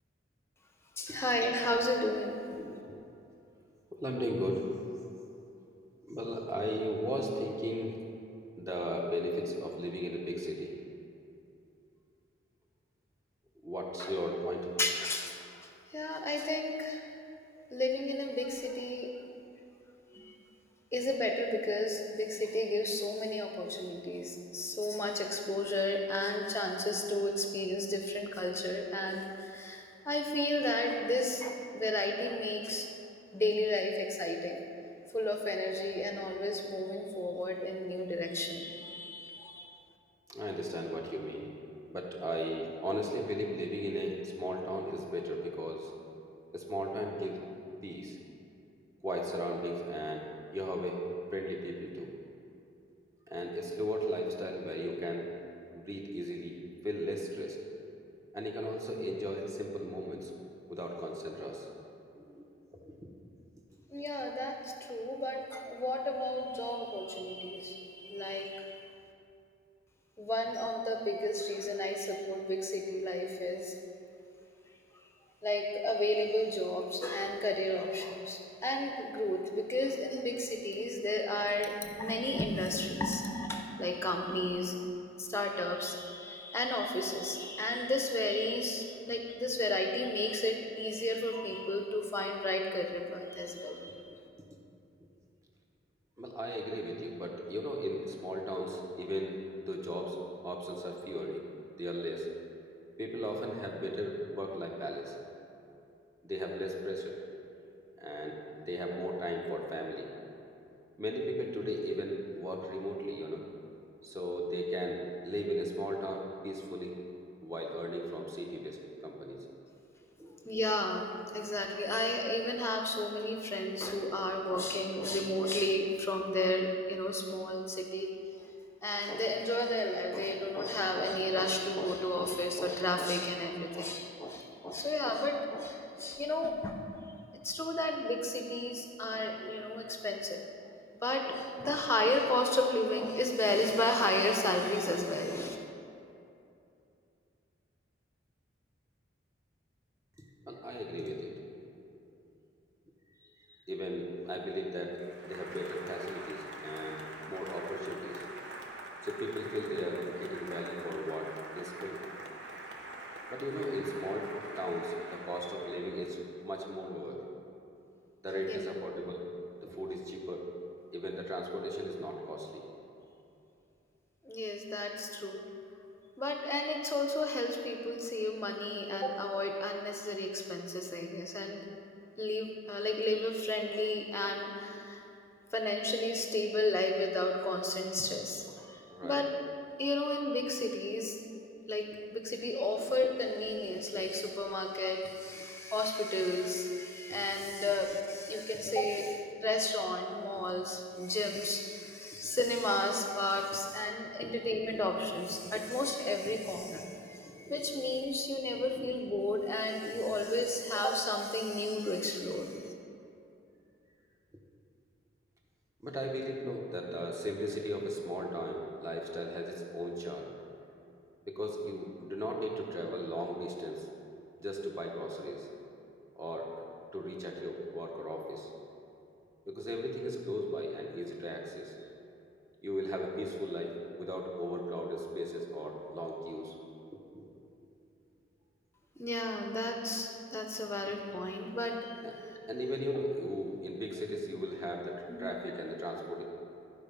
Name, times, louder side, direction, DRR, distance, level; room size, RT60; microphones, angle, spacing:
voice 1, 1.0-2.4 14.0-14.2 14.8-17.1 17.7-19.1 20.1-20.3 20.9-32.9 33.3-34.6 35.1-39.8 63.9-68.9 70.2-73.8 75.4-84.8 85.2-93.9 120.4-128.1 128.4-128.5 128.8-136.8 137.4-140.4 141.0-145.6 168.4-168.6 174.2-175.4 176.2-181.6 182.2-185.0 185.5-189.3 189.8-191.2 191.7-191.8 192.1-212.6 239.0-242.2 245.1-245.4, left 1 dB, 15° left, 3 dB, 0.8 m, -33 dB
voice 2, 2.6-2.9 3.9-4.7 6.1-8.0 8.6-10.7 13.6-14.7 40.3-41.5 41.9-45.9 46.5-47.4 47.8-48.2 49.0-50.2 50.5-51.0 51.3-52.1 53.3-55.3 55.7-57.6 58.3-60.3 60.7-61.7 62.1-62.4 62.8-63.1 94.1-94.2 96.2-99.4 99.7-100.2 100.4-101.4 101.8-102.3 103.0-105.2 106.2-107.2 108.0-110.1 111.0-113.4 114.0-117.0 117.4-119.4 120.2-120.4 150.5-151.7 153.7-155.0 155.2-158.2 159.0-162.0 163.3-167.2 168.2-169.2 169.6-170.5 170.9-172.6 188.9-189.2 193.7-193.8 196.3-196.4 197.7-197.8 204.2-204.4 204.7-204.8 205.5-205.6 207.4-207.8 208.8-208.9 215.8-220.3 221.3-223.9 224.4-225.5 226.2-226.5 226.9-228.5 229.5-231.8 232.6-236.6 236.9-237.4 242.0-242.1 242.5-246.2, equal, 15° right, 0 dB, 1.0 m, -37 dB
Applause, 154.9-166.4, right 2 dB, 65° right, 1.0 m, -45 dB
12.5 x 5.3 x 5.4 m, 2.7 s
head